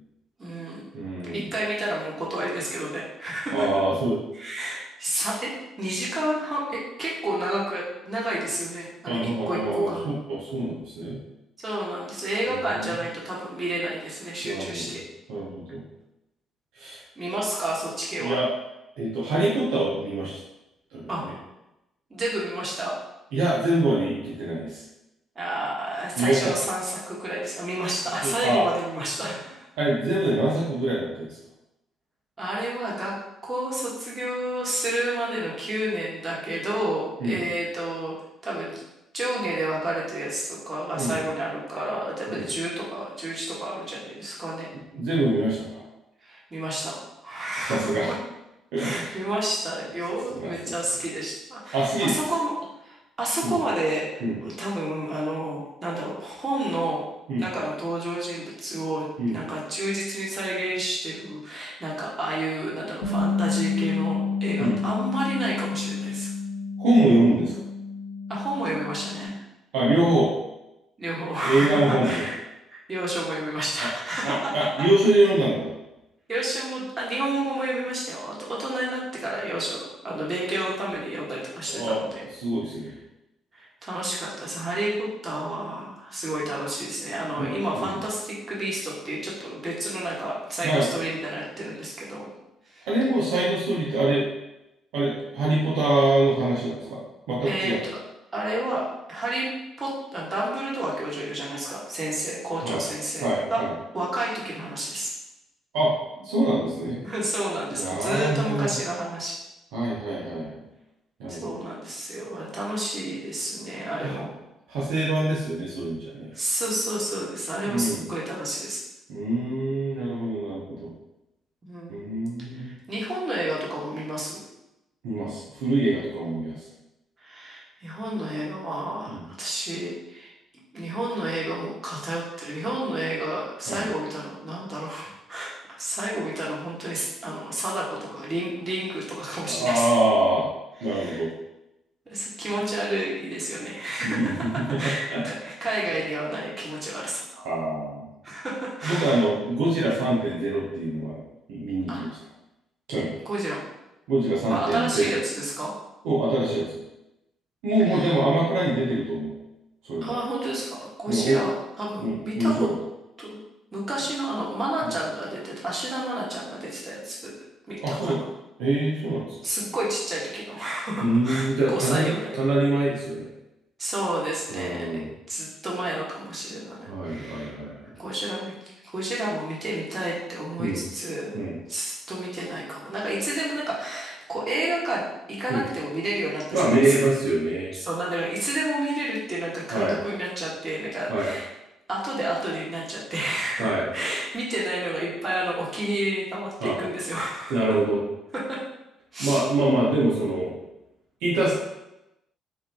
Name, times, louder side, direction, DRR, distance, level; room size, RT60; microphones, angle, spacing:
voice 1, 0.4-0.9 1.3-3.7 4.3-5.5 5.8-10.1 11.6-15.0 17.2-18.4 21.1-21.3 22.1-22.9 25.3-29.6 32.4-33.1 33.4-38.1 38.4-38.8 39.1-44.7 46.2-48.0 48.8-52.6 52.8-54.1 54.4-57.0 57.4-66.3 68.3-69.4 71.0-72.4 72.7-74.5 76.3-82.2 83.5-92.3 92.7-92.9 97.4-97.9 98.3-99.5 99.8-103.6 103.9-105.1 107.0-109.4 111.3-114.3 116.3-118.8 121.6-122.0 122.5-124.4 126.2-126.4 127.2-130.3 130.7-139.9 140.8-141.3 142.1-144.4 144.8-147.2 148.2-149.2 151.9-152.0 153.2-153.6 154.5-155.7 157.9-158.1 160.0-162.7 163.2-163.4 163.7-167.3 167.7-168.2 169.4-172.4 173.8-175.0 175.3-177.6 178.0-178.5 178.8-181.4 181.7-187.1 187.7-191.5 191.9-197.8 198.3-198.6 199.1-199.4, right 1 dB, 30° right, -5 dB, 1.4 m, -30 dB
voice 2, 0.9-1.4 3.5-4.2 9.1-11.2 12.7-12.9 14.4-15.0 15.3-15.8 16.8-17.0 18.2-18.5 19.0-20.4 20.9-21.3 23.3-24.8 26.2-26.5 28.2-28.6 29.8-31.4 37.2-37.4 40.9-41.2 42.3-42.4 44.9-45.7 47.6-48.1 48.7-49.1 50.3-50.5 51.7-52.2 53.4-53.6 54.2-54.4 57.3-57.5 59.2-59.4 64.6-64.8 66.8-67.6 69.7-70.3 71.4-72.3 73.8-73.9 74.2-75.7 81.7-82.0 82.3-82.9 87.4-87.5 87.7-88.0 90.6-90.9 92.9-94.3 94.9-97.0 97.3-97.8 102.6-102.8 103.2-103.7 105.7-105.9 106.2-107.0 107.8-108.7 109.7-110.6 111.2-111.5 114.0-114.2 114.7-116.3 117.7-118.0 119.1-120.9 121.9-122.7 125.0-126.6 129.1-129.2 133.7-133.9 139.5-140.5 140.8-141.3 144.0-144.8 145.1-145.3 147.3-148.0 148.8-151.2 151.5-152.1 152.9-153.1 154.1-155.1 156.0-156.8 157.6-159.3 159.9-160.1 161.1-161.4 162.0-162.8 164.8-164.9 167.8-168.2 168.6-169.4 171.0-173.3 174.5-175.1 176.9-177.8 180.6-180.8 181.3-181.6 185.5-185.6 186.5-187.7 189.7-190.0 191.1-191.3 193.6-193.8 196.6-196.8 197.5-198.0 199.2-200.6 201.2-201.5, right 1 dB, 70° right, -5 dB, 0.7 m, -24 dB
Bass guitar, 63.0-69.3, left 5 dB, 85° left, 0.8 m, -29 dB
3.5 x 3.5 x 2.8 m, 0.91 s
figure-of-eight pair, 45°, 0 cm